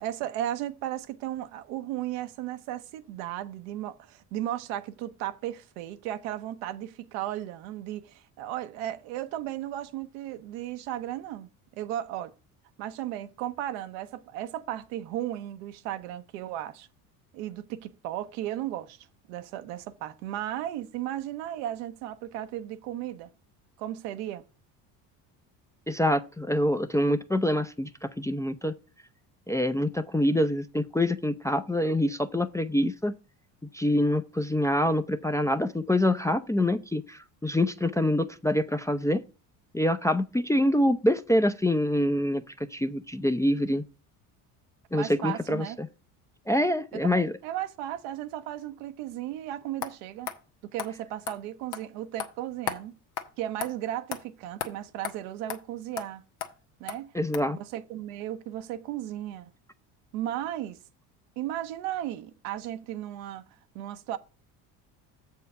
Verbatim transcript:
Essa, é, a gente parece que tem um, o ruim é essa necessidade de, mo- de mostrar que tudo está perfeito, e aquela vontade de ficar olhando. De, olha, é, eu também não gosto muito de, de Instagram, não. Eu, go- olha, mas também, comparando essa, essa parte ruim do Instagram que eu acho, e do TikTok, eu não gosto dessa, dessa parte. Mas imagina aí a gente ser um aplicativo de comida. Como seria? Exato. Eu, eu tenho muito problema, assim, de ficar pedindo muita, é, muita comida. Às vezes tem coisa aqui em casa, eu ri só pela preguiça de não cozinhar ou não preparar nada. Assim, coisa rápida, né? Que uns vinte, trinta minutos daria para fazer. E eu acabo pedindo besteira, assim, em aplicativo de delivery. Eu não Mais sei como que é fácil, para né? você. Eu É, é também. mais. É mais fácil, a gente só faz um cliquezinho e a comida chega, do que você passar o dia cozi- o tempo cozinhando, que é mais gratificante e mais prazeroso é o cozinhar, né? Exato. Você comer o que você cozinha. Mas imagina aí, a gente numa, numa situação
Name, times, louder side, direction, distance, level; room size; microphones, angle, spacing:
voice 1, 0.0-11.5 11.8-12.3 12.8-16.9 17.3-23.3 23.8-24.4 44.9-45.8 46.9-50.3 50.7-53.0 53.4-56.2 56.8-57.2 57.5-59.5 60.1-60.8 61.4-63.4 63.7-64.2, right 12 dB, 75° right, 0.9 m, -35 dB
voice 2, 25.9-28.7 29.5-33.2 33.7-39.2 39.7-42.4 42.7-43.8 44.9-45.9 46.5-47.3 57.1-57.6, left 1 dB, 5° left, 0.4 m, -25 dB
sound 1, 49.8-49.9 50.3-50.4 50.8-50.9 51.3-51.4 51.7-51.8 52.2-52.3 52.7-52.8 53.2-53.3 53.6-53.7 54.1-54.2 54.6-54.7 55.0-55.2 55.5-55.6 56.0-56.1 56.4-56.5 56.9-57.0 57.3-57.4, left 9 dB, 90° left, 1.1 m, -33 dB
7.3 x 4.7 x 6.6 m
hypercardioid pair, 70°, 48 cm